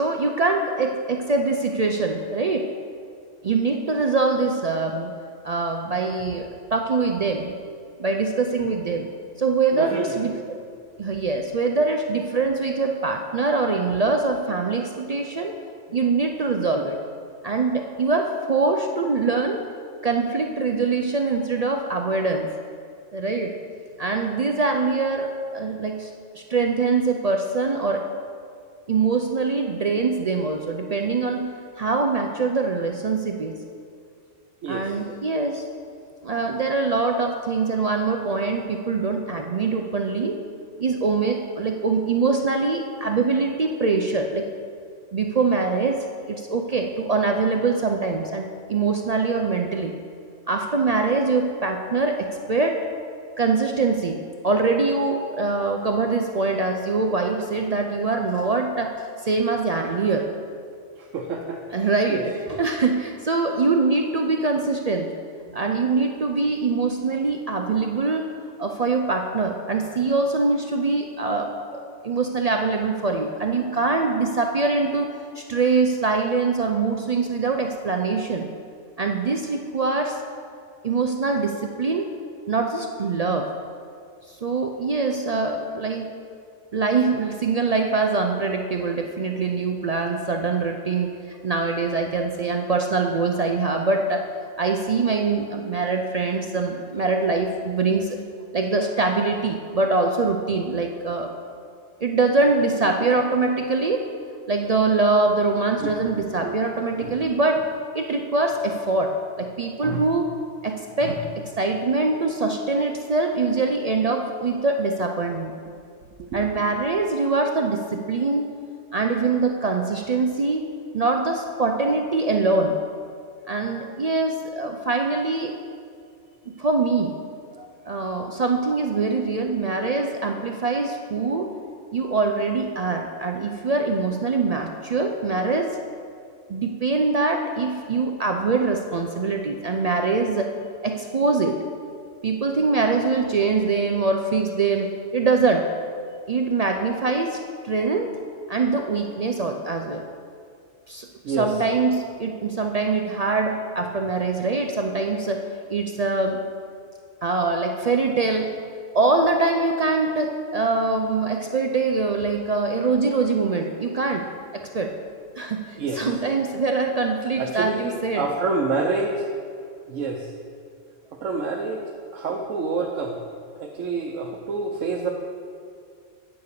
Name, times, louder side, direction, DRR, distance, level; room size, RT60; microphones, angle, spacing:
voice 1, 0.0-2.7 3.4-5.1 5.4-7.6 8.0-9.1 9.4-10.3 11.0-15.5 15.9-17.0 17.4-19.6 20.0-22.5 23.1-23.5 24.0-26.1 26.4-28.1 28.9-31.5 31.8-33.6 34.7-35.6 36.2-40.4 40.8-44.5 45.1-49.9 50.5-52.8 53.4-54.2 54.4-60.3 61.7-65.1 65.5-68.2 68.6-75.1 75.4-78.5 79.0-80.2 80.8-82.1 82.5-83.5 84.3-86.1 86.7-94.3 94.6-98.2 98.5-101.3 102.0-104.1 104.5-107.6 107.9-109.1 109.4-110.3 110.6-111.1 111.6-115.5 116.3-118.5 118.9-120.6 120.9-122.8 123.5-125.6 126.6-127.1 127.6-131.5 131.9-135.8 136.5-140.5 140.8-141.6 142.2-145.7 146.3-147.4 147.6-148.1 148.5-150.0 150.9-155.4 155.7-156.4 157.2-158.5 158.9-164.3 164.5-164.9 165.4-168.2, right 4 dB, 55° right, 3 dB, 0.4 m, -23 dB
voice 2, 9.7-10.2 34.6-34.9 60.9-61.6 62.1-62.3 105.8-106.6 107.0-107.2 109.8-110.0 111.0-111.2 115.7-115.8 116.2-116.6 151.2-151.6 165.8-166.1 167.4-169.2 169.9-170.3 171.2-171.8 172.1-173.2 173.6-175.1, right 4 dB, 90° right, 0 dB, 1.1 m, -28 dB
9.3 x 5.4 x 6.7 m, 2.3 s
omnidirectional pair, 1.3 m